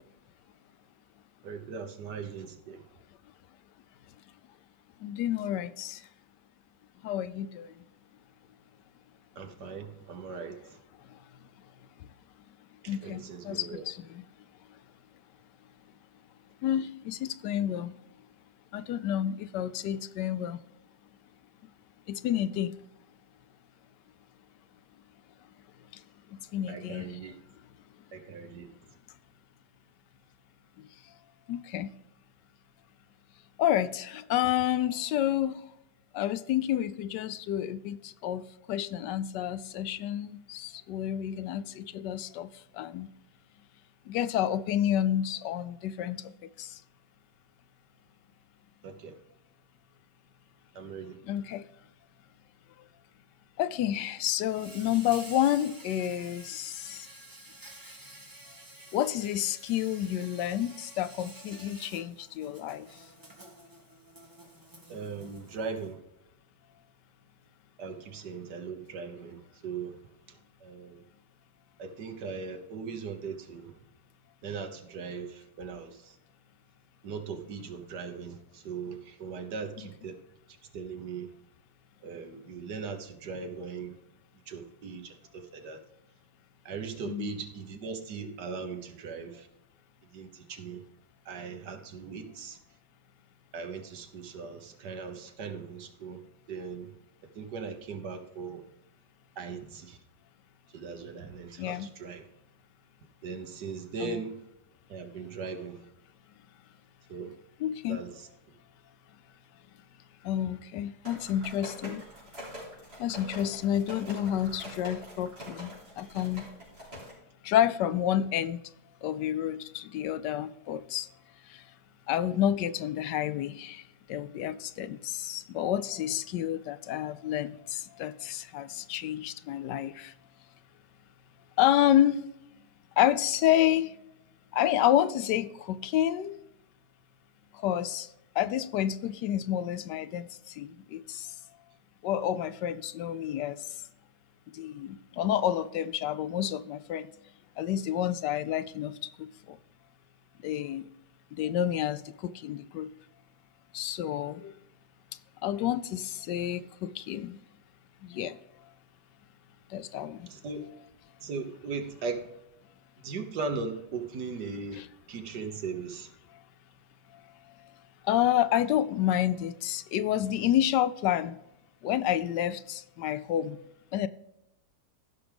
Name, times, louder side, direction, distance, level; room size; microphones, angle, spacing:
voice 1, 1.4-2.8 9.4-10.8 12.8-13.8 26.7-27.3 28.1-28.7 48.8-49.2 50.8-51.2 64.9-66.0 67.8-70.0 70.6-71.0 71.8-73.8 74.4-76.2 77.0-80.2 80.7-81.3 82.0-84.0 84.5-85.8 86.7-89.5 90.1-90.8 91.3-92.6 93.5-96.9 97.4-98.6 99.4-100.0 100.7-102.3 103.2-104.4 104.9-105.8 107.1-107.3 107.9-108.3 160.3-160.6 161.2-162.3 163.0-164.8 165.1-166.1, right 5 dB, 70° right, 1.7 m, -39 dB
voice 2, 5.0-6.0 7.0-7.7 12.9-14.2 16.6-18.0 18.7-20.6 22.1-22.7 26.3-27.2 30.8-30.9 31.5-31.9 33.6-35.6 36.1-43.1 44.1-46.3 46.6-46.8 51.3-51.7 53.6-57.1 58.9-62.9 79.8-79.9 87.0-87.3 101.6-101.9 104.0-104.2 107.6-108.0 110.2-112.0 113.0-116.5 117.4-118.6 119.0-121.1 121.5-121.6 122.1-123.8 124.1-130.1 131.6-132.2 133.0-133.9 134.5-136.4 137.5-138.1 138.4-141.3 142.0-143.6 144.5-147.1 147.6-149.6 150.4-150.9 151.3-152.9 153.7-154.5 155.4-157.4 158.0-158.4 159.7-160.3 164.7-164.9 168.0-171.4 171.8-173.6 173.9-174.1, left 11 dB, 80° left, 1.2 m, -29 dB
Insect, 54.5-65.9, right 1 dB, 10° right, 1.9 m, -50 dB
sound 1, 111.0-117.1, equal, 35° right, 4.2 m, -45 dB
15.5 x 6.0 x 3.5 m
omnidirectional pair, 1.9 m